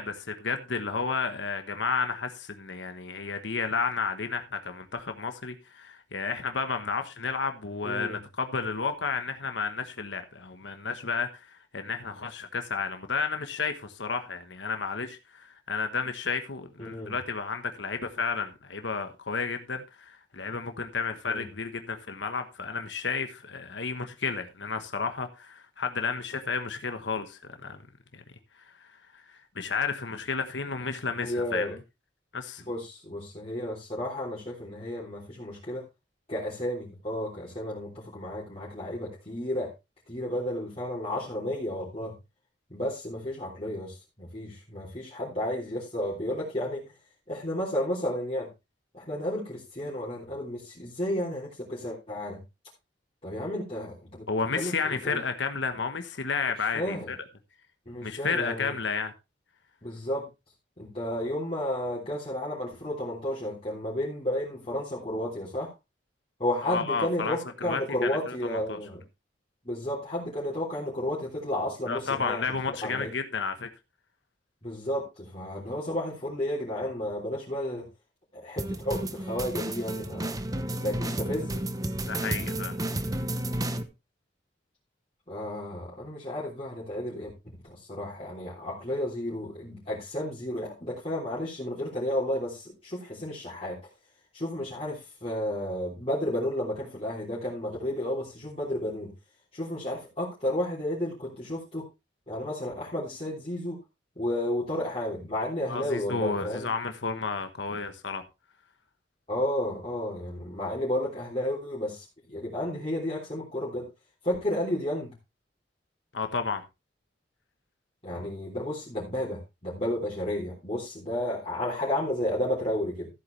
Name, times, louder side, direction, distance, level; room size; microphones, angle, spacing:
voice 1, 0.0-27.8 28.1-28.2 28.6-31.7 32.3-32.6 54.3-57.2 58.0-59.1 66.7-67.4 67.6-68.8 71.9-73.7 82.1-82.7 105.7-108.2 116.1-116.6, left 5 dB, 80° left, 1.2 m, -32 dB
voice 2, 7.8-8.2 16.8-17.1 21.3-21.5 31.2-31.8 32.7-35.8 36.3-39.7 40.1-42.1 42.7-46.8 47.3-48.5 48.9-52.4 53.2-54.3 54.5-55.2 56.7-57.1 57.9-58.7 59.8-60.2 60.8-65.7 66.4-69.0 69.7-72.4 72.8-73.1 74.6-77.9 78.3-81.6 85.3-87.3 87.6-93.8 94.3-99.1 99.5-101.9 102.3-103.8 104.2-106.7 109.3-113.9 114.2-115.1 118.0-123.1, left 1 dB, 35° left, 3.4 m, -32 dB
sound 1, 78.6-83.8, right 1 dB, 20° right, 0.9 m, -32 dB
14.5 x 8.3 x 3.3 m
head